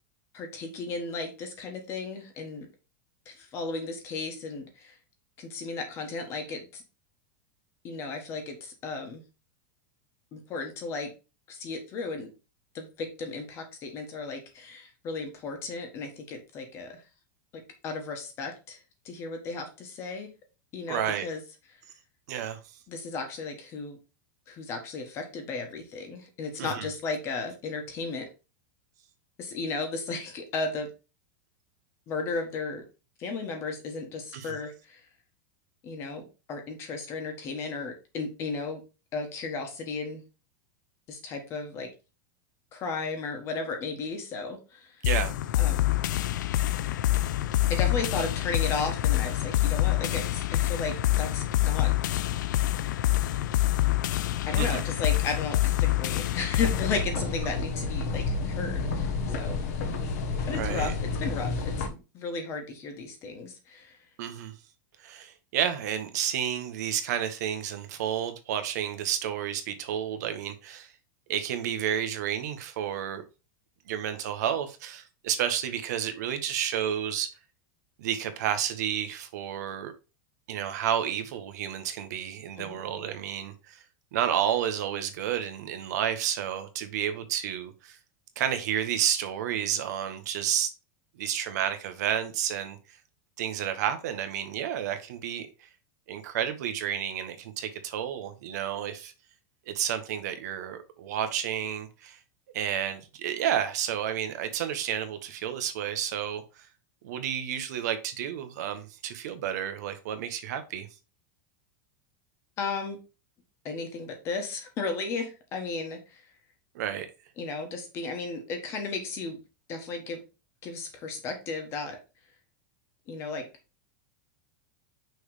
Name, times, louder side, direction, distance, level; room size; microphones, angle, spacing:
voice 1, 0.3-2.7 3.2-5.0 5.4-6.8 7.8-9.2 10.3-11.1 11.5-12.3 12.7-17.0 17.5-18.8 19.0-20.3 20.7-21.4 22.9-24.0 24.5-28.3 29.4-30.9 32.1-32.8 33.2-35.0 35.8-38.8 39.1-40.2 41.1-41.9 42.7-45.0 45.5-45.8 47.7-51.9 54.5-59.6 60.5-64.0 82.6-82.8 112.6-113.0 113.6-116.3 117.4-119.4 119.7-120.2 120.6-122.0 123.1-123.5, left 4 dB, 25° left, 1.4 m, -35 dB
voice 2, 20.9-21.3 22.3-22.6 26.6-26.9 34.3-34.6 45.0-45.3 54.6-54.8 60.5-60.9 64.2-64.5 65.0-70.9 71.3-73.2 73.9-77.3 78.0-79.9 80.5-83.8 84.1-88.0 88.4-90.7 91.2-92.8 93.4-95.7 96.1-99.1 99.7-102.2 102.5-106.6 107.0-110.9 116.7-117.1, right 9 dB, 60° right, 1.1 m, -31 dB
sound 1, 45.0-57.0, left 15 dB, 80° left, 0.4 m, -26 dB
sound 2, 56.6-61.9, left 3 dB, 55° left, 1.1 m, -30 dB
6.2 x 3.4 x 4.9 m
supercardioid pair, 175°, 10 cm